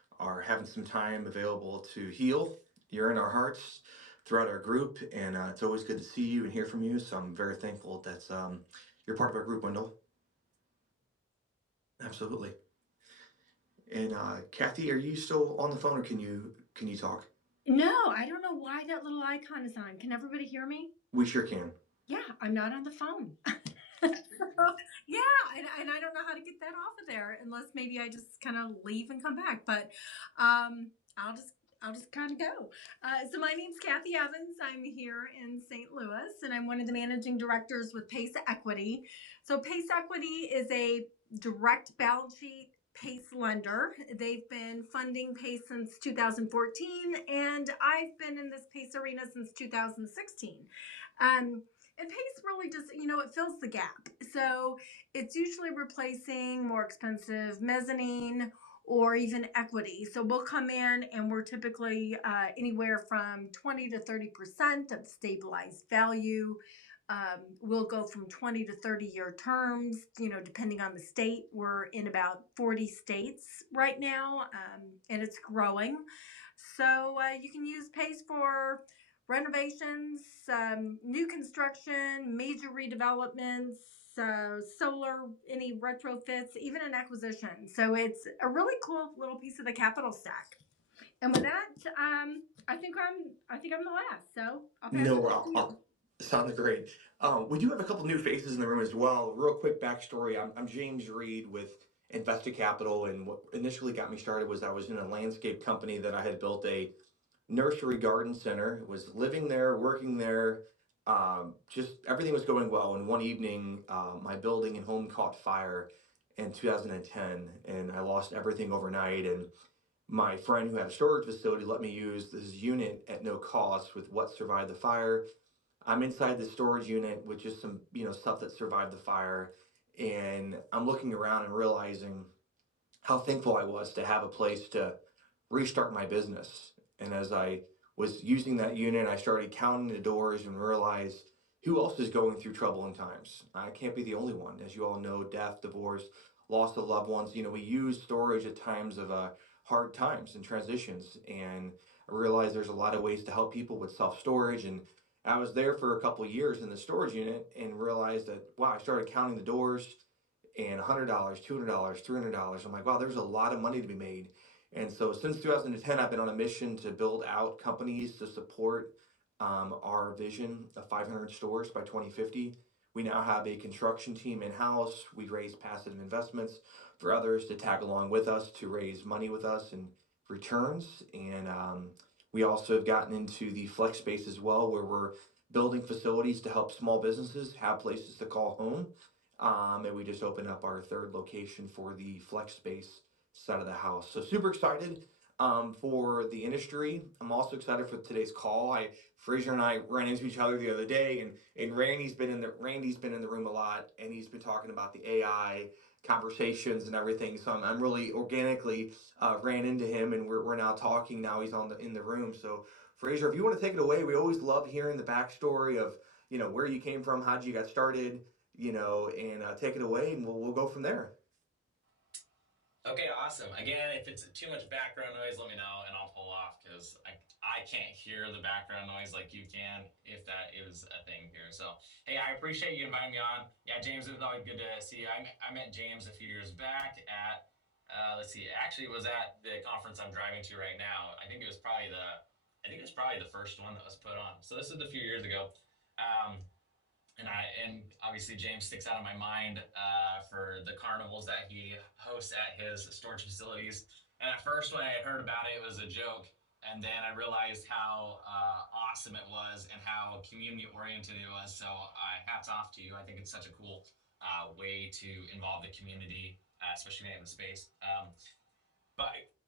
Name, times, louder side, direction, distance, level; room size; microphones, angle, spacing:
voice 1, 0.0-2.5 2.9-9.9 12.0-12.5 13.1-13.3 13.9-16.5 16.8-17.2 21.1-21.7 94.9-95.7 96.2-101.7 102.1-106.9 107.5-110.6 111.1-115.8 116.4-119.5 120.1-125.2 125.8-129.5 130.0-132.3 133.0-134.9 135.5-136.7 137.0-137.6 138.0-141.2 141.6-149.3 149.7-151.7 152.1-154.8 155.2-159.9 160.5-168.9 169.4-172.5 172.9-179.9 180.3-181.9 182.3-185.2 185.5-188.9 189.4-193.0 193.3-195.0 195.4-205.7 206.0-216.0 216.3-218.2 218.6-221.1, right 1 dB, 40° right, 0.6 m, -33 dB
voice 2, 17.7-20.9 22.1-30.9 31.2-31.4 31.8-41.0 41.3-42.6 43.0-51.6 52.0-53.9 54.2-78.8 79.3-80.2 80.5-83.7 84.2-90.4 91.0-92.4 92.7-95.7, left 5 dB, 75° left, 0.4 m, -34 dB
voice 3, 222.8-227.1 227.4-237.4 237.9-242.2 242.6-245.4 246.0-246.4 247.2-256.3 256.6-263.8 264.2-266.3 266.6-268.3 269.0-269.2, right 2 dB, 65° right, 1.0 m, -40 dB
3.3 x 2.1 x 2.3 m
head